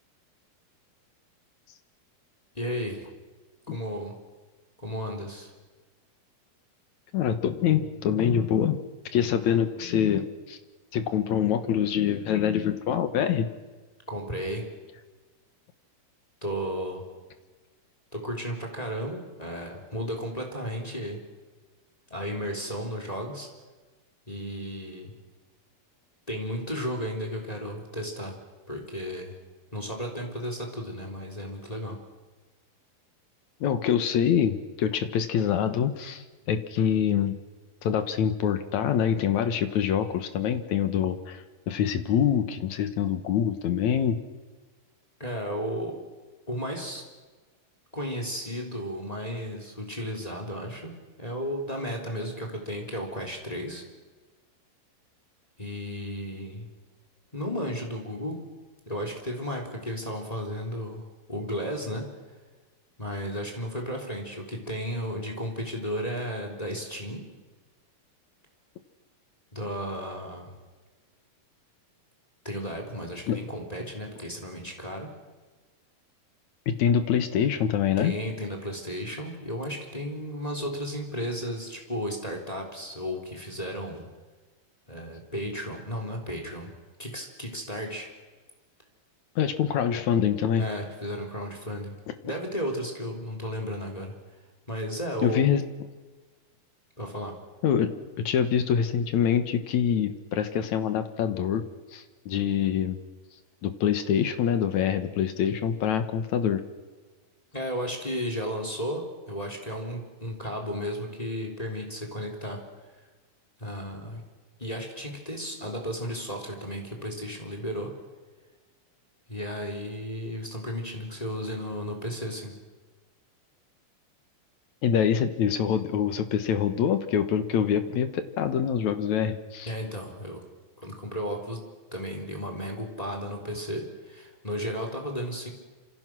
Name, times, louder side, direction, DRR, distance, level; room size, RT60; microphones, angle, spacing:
voice 1, 2.5-3.1 3.7-4.1 4.8-5.5 14.1-14.7 16.4-17.1 18.1-21.2 22.1-23.5 24.3-25.1 26.3-28.4 28.7-29.3 29.7-32.0 45.2-46.0 46.5-47.0 47.9-53.8 55.6-56.7 57.3-58.4 58.8-62.1 63.0-67.3 69.5-70.5 72.4-75.1 78.0-84.1 84.9-86.7 87.0-88.1 90.5-92.0 92.2-94.2 94.7-95.5 97.0-97.4 107.5-112.6 113.6-114.2 114.6-117.9 119.3-122.6 129.6-130.4 130.8-131.6 131.9-135.5, equal, 10° left, 2 dB, 3.3 m, -34 dB
voice 2, 7.1-8.8 9.1-10.6 10.9-13.5 33.6-37.4 37.8-44.2 73.3-73.4 76.7-78.2 89.4-90.6 95.2-95.6 97.6-101.6 101.9-103.0 103.6-106.6 124.8-129.7, left 8 dB, 60° left, 10 dB, 2.1 m, -25 dB
27.5 x 26.5 x 6.2 m, 1.3 s
omnidirectional pair, 4.4 m